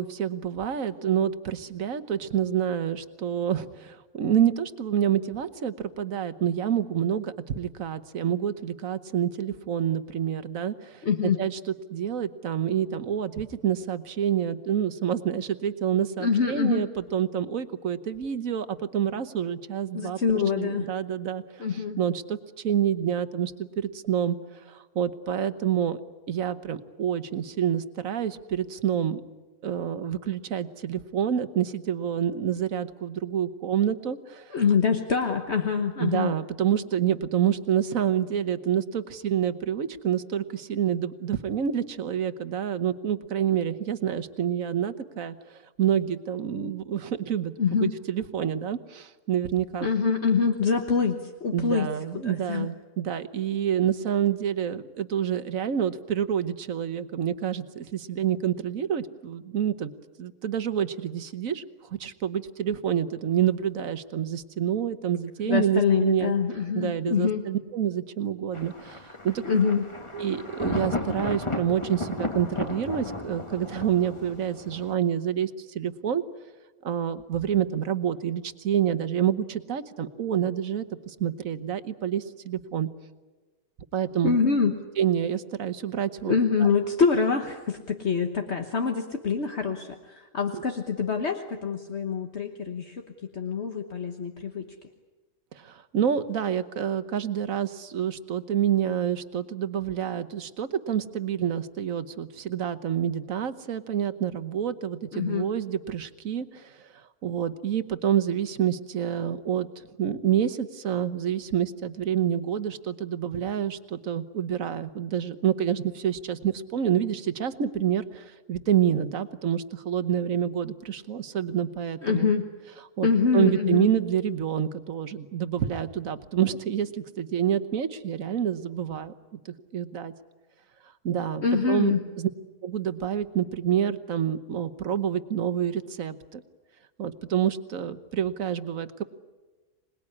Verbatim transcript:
У всех бывает, но вот про себя я точно знаю, что ну, не то чтобы у меня мотивация пропадает, но я могу много отвлекаться. Я могу отвлекаться на телефон, например, да, Мгм. начать что-то делать там и там, о, ответить на сообщение. Ты, ну, сама знаешь, ответила на Мгм, сообщение, мгм. потом там, ой, какое-то видео, а потом раз уже час-два Затянуло, да? прошли. Да-да-да. Ну Мгм. вот что в течение дня, там, что перед сном. Вот поэтому я прям очень сильно стараюсь перед сном, э, выключать телефон, относить его н на зарядку в другую комнату. М, даже так? Ага, Да, ага. потому что не, потому что на самом деле это настолько сильная привычка, настолько сильный доп дофамин для человека, да. Ну ну, по крайней мере, я знаю, что не я одна такая. Многие там в любят побыть в Мгм. телефоне, да, наверняка. Мгм, мгм. Заплыть, уплыть Да, куда-то. да, да. И на самом деле это уже реально вот в природе человека. Мне кажется, если себя не контролировать, в ну, т т ты даже в очереди сидишь, хочешь побыть в телефоне, ты там не наблюдаешь там за стеной, там за За тенью на остальными, да. стене, да, Мгм, или за мгм. остальными, за чем угодно. Ну так Мгм. и, э, я стараюсь прям очень себя контролировать, к когда у меня появляется желание залезть в телефон, а, во время там работы или чтения даже. Я могу читать и там: "О, надо же это посмотреть", да, и полезть в телефон. Поэтому Мгм. чтение я стараюсь убрать его Мгм. подальше. Это здорово. Такие такая самодисциплина хорошая. А вот скажи, ты добавляешь к этому своему трекеру еще какие-то новые полезные привычки? Ну да, я к каждый раз, э, что-то меняю, что-то добавляю. То есть что-то там стабильно остается. Вот всегда там медитация, понятно, работа, вот эти Мгм. гвозди, прыжки. Вот. И потом в зависимости от м месяца, в зависимости от времени года что-то добавляю, что-то убираю. Вот даже, ну, конечно, всё сейчас не вспомню, но видишь, сейчас, например, витамины, да, потому что холодное время года пришло, особенно поэтому. Мгм. Вот. Потом Мгм, витамины мгм. для ребёнка тоже добавляю туда, потому что если, кстати, я не отмечу, я реально забываю вот их их дать. Да, потом, Мгм. зн могу добавить, например, там, а, пробовать новые рецепты. Вот, потому что привыкаешь, бывает, к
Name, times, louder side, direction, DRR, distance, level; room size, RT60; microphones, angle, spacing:
voice 1, 0.0-11.6 11.9-20.2 20.6-22.4 22.6-24.4 24.7-26.0 26.3-29.2 29.6-34.6 36.0-45.3 45.8-49.9 51.5-59.9 60.2-61.6 62.0-66.3 66.7-69.7 70.1-75.5 75.7-76.2 76.8-82.9 83.9-84.4 85.0-86.3 90.5-90.6 95.5-106.7 107.2-122.3 123.0-129.1 129.4-130.1 131.0-132.3 132.6-136.4 137.0-139.0, right 9 dB, 80° right, 12 dB, 1.5 m, -28 dB
voice 2, 11.0-11.4 16.2-16.8 19.9-20.9 21.6-22.0 34.5-36.3 47.6-47.9 49.8-51.9 52.1-52.7 65.5-67.4 69.4-69.8 84.2-84.7 86.3-93.0 93.3-94.6 105.1-105.5 122.0-122.4 123.0-123.9 131.4-132.0, left 5 dB, 55° left, 5 dB, 1.5 m, -25 dB
Thunder, 68.5-74.9, left 2 dB, 20° left, 1.7 m, -34 dB
26.0 x 19.5 x 9.8 m, 1.2 s
omnidirectional pair, 1.4 m